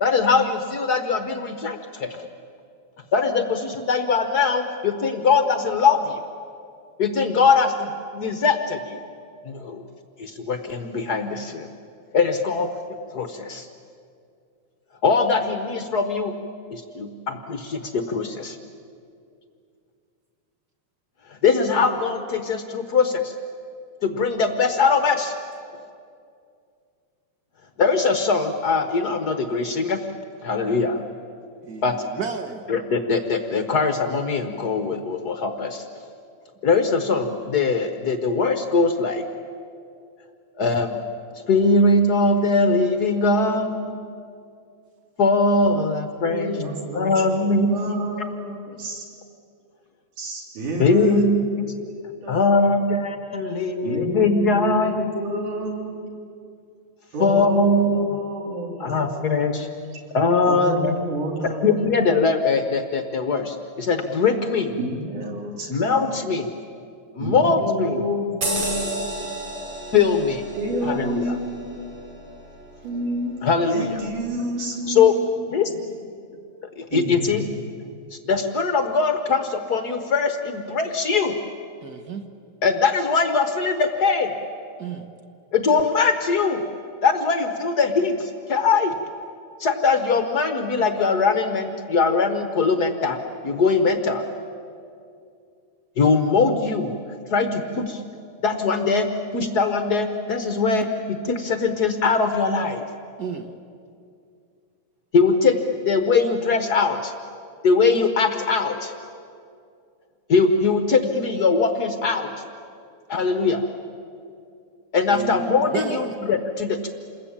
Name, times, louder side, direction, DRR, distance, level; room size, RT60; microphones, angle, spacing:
voice 1, 0.0-2.2 3.1-6.2 7.0-9.0 9.4-9.8 10.2-11.7 12.1-12.7 13.1-13.7 15.0-16.3 16.7-18.6 21.4-23.3 24.0-25.3 27.8-30.0 30.4-31.0 31.8-32.0 32.7-35.8 36.6-39.2 40.6-41.0 41.5-44.0 45.2-46.5 46.9-48.0 50.8-51.6 52.3-55.1 57.2-58.0 58.8-59.7 60.1-60.9 61.6-64.8 65.7-66.5 67.1-68.0 69.9-70.4 70.8-71.3 73.4-74.0 74.9-75.1 75.5-75.7 76.9-77.4 78.3-81.4 82.6-84.3 85.5-86.6 87.0-88.9 89.6-94.2 96.0-97.0 97.3-98.0 98.4-99.1 99.3-102.8 105.1-105.6 105.8-107.1 107.6-108.9 110.3-112.3 113.1-113.6 114.9-116.9, left 4 dB, 85° left, 7 dB, 0.8 m, -21 dB
voice 2, 31.6-32.7 81.8-82.2 84.8-85.1 103.2-103.5 115.1-116.3, right 5 dB, 45° right, 6 dB, 1.2 m, -32 dB
voice 3, 46.2-49.1 50.2-52.7 53.8-56.1 57.1-59.1 59.4-59.7 60.5-62.1 64.8-66.4 67.2-69.1 70.6-71.6 72.8-73.3 73.7-76.0 76.9-77.5, right 1 dB, 85° right, -1 dB, 5.1 m, -29 dB
sound 1, 68.4-73.4 73.8-74.0, right 1 dB, 65° right, 6.8 m, -32 dB
28.0 x 21.0 x 8.8 m, 2.4 s
omnidirectional pair, 3.5 m